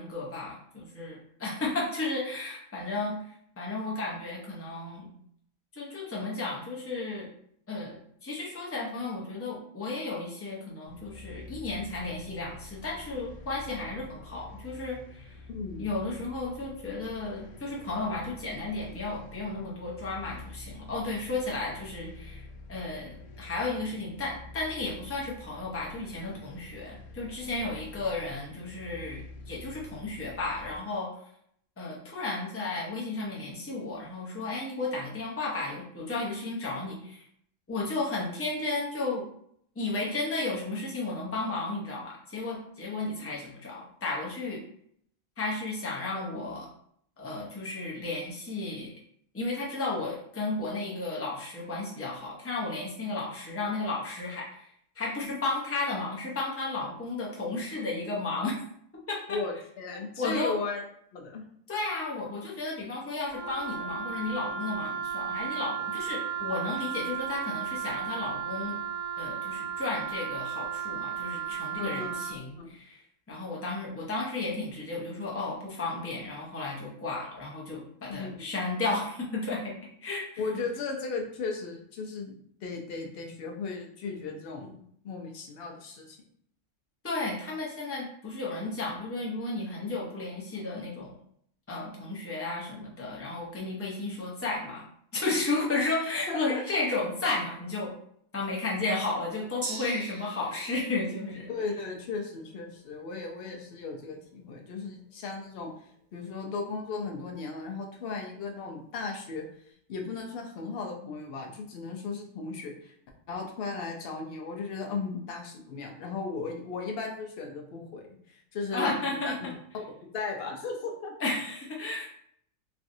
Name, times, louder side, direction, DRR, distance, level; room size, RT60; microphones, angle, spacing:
voice 1, 0.0-5.1 5.7-7.3 7.7-15.4 15.8-22.4 22.7-31.2 31.8-37.2 37.7-39.2 39.8-44.6 45.4-46.7 47.2-48.9 49.3-58.6 59.1-59.4 60.2-60.5 61.7-68.8 69.2-73.0 73.3-79.7 80.0-80.4 87.0-91.2 91.7-94.8 95.1-97.9 98.3-101.5 118.7-119.5 121.2-122.2, left 3 dB, 20° left, -4 dB, 0.4 m, -33 dB
sound 1, 10.9-30.8, left 2 dB, 90° left, 1.0 m, -47 dB
voice 2, 15.5-15.9 59.3-60.8 61.1-61.4 71.8-72.7 78.1-78.4 80.4-86.2 96.3-96.8 101.5-105.7 106.1-109.5 109.9-112.9 113.3-121.1, left 4 dB, 60° left, 2 dB, 0.7 m, -36 dB
Wind instrument woodwind instrument, 63.3-72.4, right 8 dB, 30° right, 1.4 m, -34 dB
Gong, 99.6-107.4 107.7-107.8, right 2 dB, 10° right, 0.9 m, -47 dB
3.1 x 2.6 x 2.6 m, 0.67 s
omnidirectional pair, 1.4 m